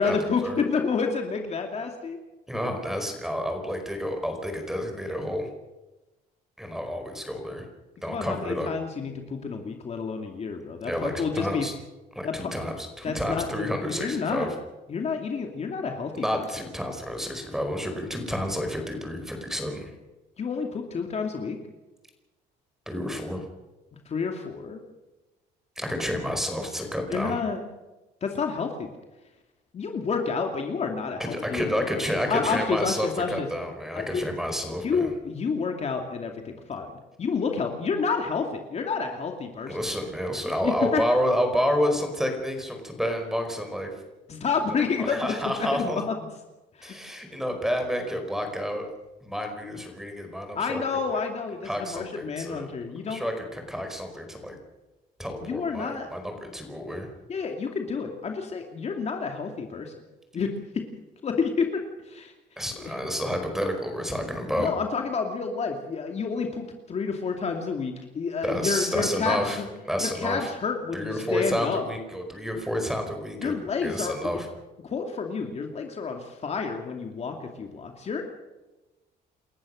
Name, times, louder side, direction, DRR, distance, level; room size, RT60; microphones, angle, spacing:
voice 1, 0.0-2.2 8.0-11.7 12.2-12.5 13.0-14.5 14.9-16.4 20.4-21.6 24.1-24.8 27.1-27.6 28.2-28.9 29.7-31.7 32.3-33.5 34.0-34.2 34.8-36.9 37.2-39.8 40.6-41.0 44.3-46.1 46.7-47.0 50.5-53.2 55.4-56.1 57.3-60.0 60.3-60.8 61.2-62.9 64.6-69.7 70.0-71.8 73.4-74.4 74.8-78.2, left 5 dB, 40° left, 3 dB, 2.7 m, -29 dB
voice 2, 2.5-5.5 6.6-7.7 8.0-8.7 10.8-11.7 12.1-14.5 16.1-19.9 22.9-23.4 25.8-27.4 31.3-35.1 39.7-43.9 45.0-46.0 46.8-48.9 49.2-50.8 51.6-52.7 53.1-54.5 55.2-57.1 62.6-64.7 68.4-69.6 69.9-70.5 70.9-73.5 73.8-74.5, equal, ahead, 5 dB, 4.9 m, -29 dB
29.0 x 14.0 x 6.5 m, 1.1 s
cardioid pair, 110°, 17 cm